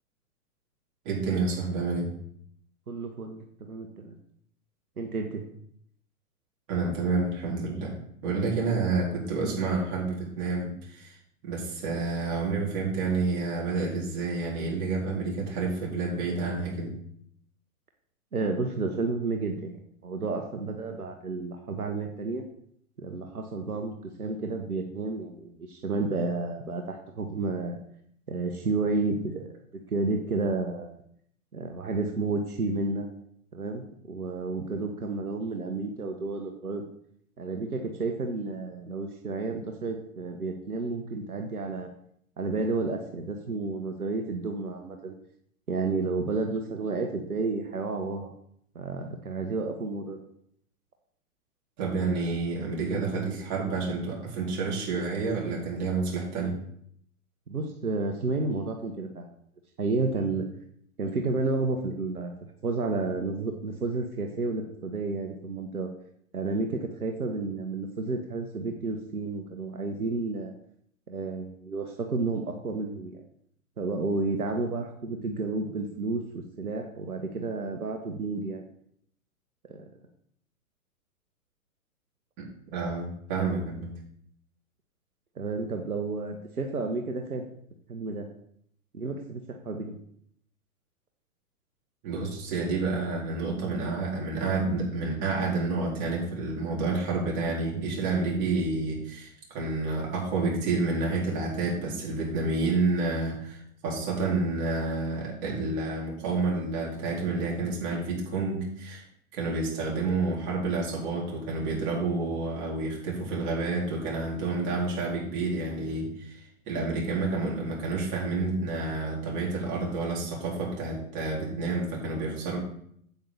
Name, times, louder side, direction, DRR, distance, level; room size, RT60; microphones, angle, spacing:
voice 1, 1.0-2.1 6.7-11.1 11.4-17.0 51.8-56.6 82.4-82.5 82.7-83.9 92.0-109.0 109.3-116.4 116.7-122.6, right 3 dB, 35° right, -3 dB, 4.1 m, -29 dB
voice 2, 2.9-4.2 5.0-5.5 18.3-19.8 20.0-22.4 23.0-23.9 24.2-27.8 28.3-29.5 29.9-31.0 31.5-33.1 33.5-36.8 37.4-41.9 42.4-45.1 45.7-48.3 48.7-50.2 57.5-59.3 59.8-60.5 61.0-62.3 62.6-65.9 66.3-70.5 71.1-73.2 73.8-76.2 76.6-78.6 79.6-79.8 85.4-87.4 87.9-88.3 88.9-90.0, right 3 dB, 80° right, 3 dB, 1.4 m, -31 dB
8.7 x 8.4 x 4.1 m, 0.67 s
figure-of-eight pair, 115°, 43 cm